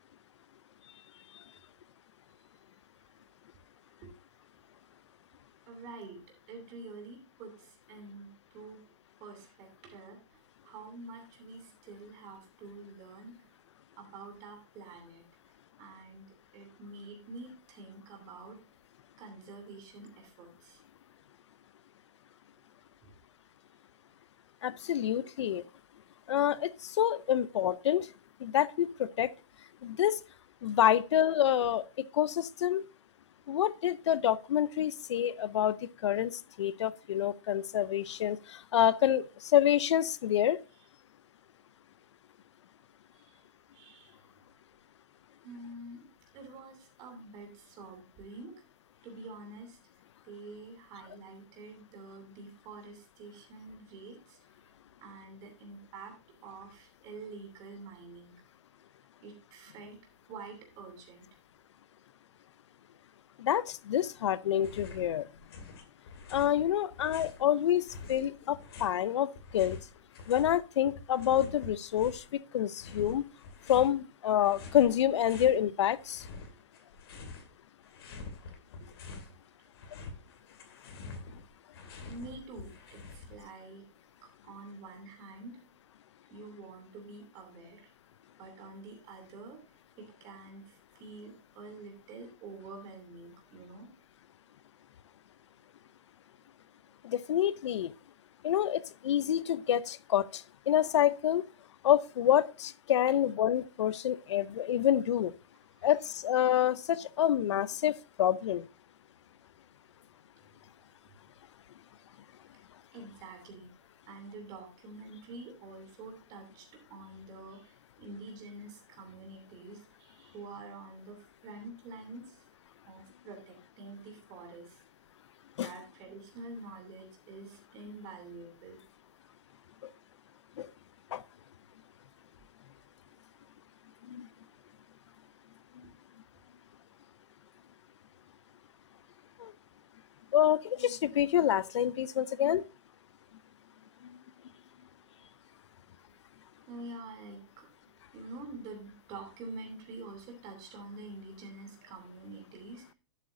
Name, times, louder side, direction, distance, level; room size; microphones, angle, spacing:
voice 1, 5.7-8.8 9.2-13.5 14.0-15.2 15.8-16.3 16.5-18.6 19.2-20.8 43.2-43.4 43.7-44.2 45.4-46.1 46.3-48.5 49.0-49.8 50.2-54.4 55.0-56.1 56.4-58.3 59.2-60.0 60.2-61.3 78.8-78.9 81.8-83.8 84.2-85.6 86.3-87.9 88.4-89.6 90.0-93.9 105.8-105.9 110.5-110.6 112.9-113.7 114.1-122.4 122.9-124.8 125.6-128.8 132.1-132.2 132.8-132.9 134.4-134.5 143.8-143.9 145.1-145.2 146.7-147.7 148.1-152.9, right 3 dB, 25° right, 2.8 m, -47 dB
voice 2, 24.6-25.6 26.3-26.7 27.0-28.1 28.4-29.3 29.8-30.2 30.6-31.8 32.1-32.8 33.5-35.8 36.0-36.3 36.6-39.2 39.5-40.6 63.4-65.3 66.3-69.3 69.5-69.8 70.3-72.2 72.5-73.2 73.7-76.2 97.0-97.9 98.4-101.4 101.8-105.3 105.8-108.6 125.6-125.7 130.6-130.7 131.1-131.2 134.1-134.2 139.4-139.5 140.3-142.6, left 11 dB, 70° left, 0.5 m, -27 dB
sound 1, 64.5-65.1 65.3-67.4 67.9-70.6 70.8-72.3 72.8-73.9 74.4-75.6 76.0-77.5 77.8-79.3 79.6-83.5, left 3 dB, 55° left, 2.5 m, -46 dB
11.5 x 8.3 x 2.6 m
hypercardioid pair, 170°, 15 cm